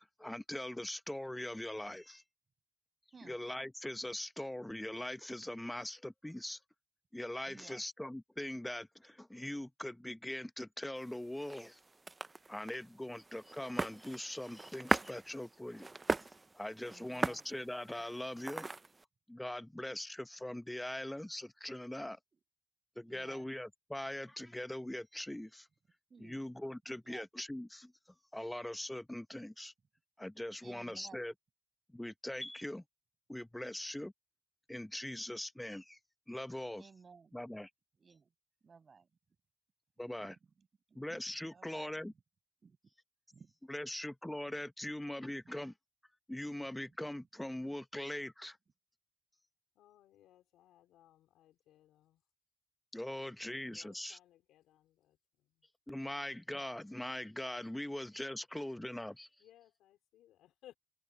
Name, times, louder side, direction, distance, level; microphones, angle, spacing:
voice 1, 0.2-2.2 3.2-6.6 7.1-11.8 12.5-15.9 16.5-18.7 19.3-22.2 23.0-25.7 26.2-27.9 28.3-29.7 30.2-31.3 31.9-32.8 33.3-34.1 34.7-36.0 36.3-36.8 37.3-37.7 40.0-40.3 40.9-42.1 43.7-45.7 46.3-48.6 52.9-54.2 55.9-59.3, left 1 dB, 5° left, 1.1 m, -41 dB
voice 2, 7.4-7.8 16.9-17.5 22.3-22.4 23.0-23.5 26.1-26.4 27.0-27.3 30.6-31.3 36.8-37.4 38.0-38.3 38.6-39.1 40.2-42.0 42.6-42.8 43.3-43.5 45.4-45.5, right 5 dB, 40° right, 6.4 m, -58 dB
sound 1, 11.0-19.0, right 3 dB, 20° right, 0.6 m, -40 dB
voice 3, 49.7-52.2 53.1-55.7 59.4-60.7, left 13 dB, 85° left, 4.4 m, -64 dB
cardioid pair, 90°, 0 cm